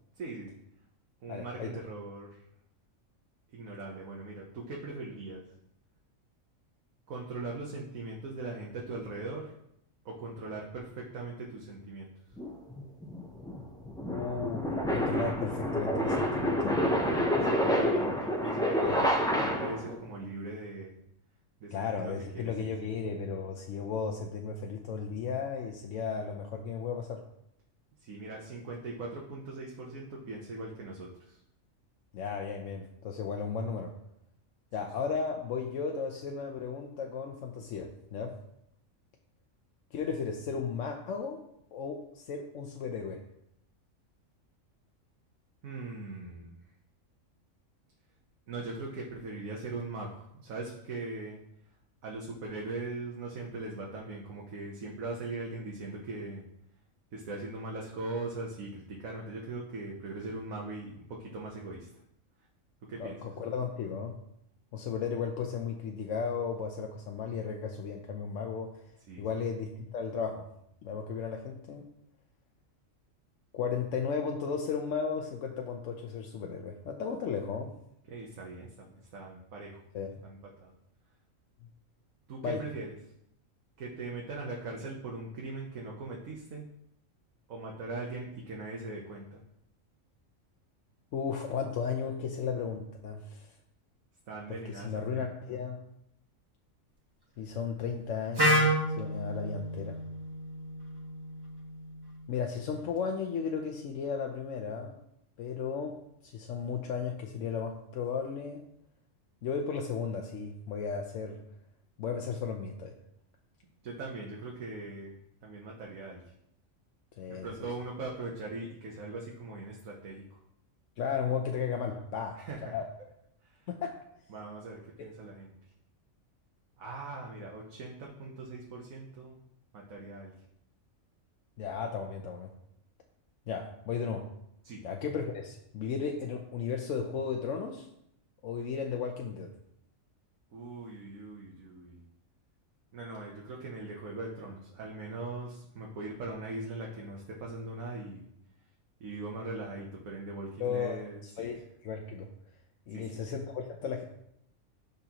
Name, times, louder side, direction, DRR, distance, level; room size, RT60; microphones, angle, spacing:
voice 1, 0.2-0.5 1.2-2.4 3.5-5.4 7.1-9.5 10.0-12.1 17.4-20.9 21.6-22.7 28.0-31.4 45.6-46.6 48.5-51.4 52.0-56.4 57.1-61.9 62.9-63.2 69.1-69.2 78.1-79.8 80.2-80.7 82.3-83.0 83.8-86.7 87.5-89.4 94.3-95.3 113.8-115.1 115.4-116.2 117.3-120.4 122.4-122.7 123.4-123.6 124.3-125.5 126.8-129.3 129.7-130.3 134.6-134.8 140.5-142.0 142.9-148.2 149.0-151.5 152.9-153.2, right 2 dB, 80° right, -2 dB, 1.4 m, -40 dB
voice 2, 1.3-1.7 14.1-16.9 18.8-19.0 21.7-27.2 32.1-33.9 34.7-38.3 39.9-41.4 41.7-43.2 63.0-64.1 64.7-68.7 69.2-70.4 70.8-71.8 73.5-77.7 79.9-80.2 82.4-82.6 91.1-93.5 94.5-95.8 97.4-98.7 99.0-100.0 102.3-104.9 105.4-105.9 106.2-108.6 109.4-111.4 112.0-112.9 117.2-117.5 121.0-122.9 123.7-124.0 125.0-125.1 131.6-132.5 133.5-134.2 134.8-137.9 138.4-139.5 150.6-152.3 152.9-154.0, left 6 dB, 70° left, 2 dB, 1.0 m, -35 dB
sound 1, 12.4-20.0, equal, 5° left, 0.4 m, -29 dB
Wind instrument woodwind instrument, 98.4-102.2, equal, 20° right, 1.1 m, -30 dB
6.8 x 5.9 x 2.9 m, 0.76 s
omnidirectional pair, 1.4 m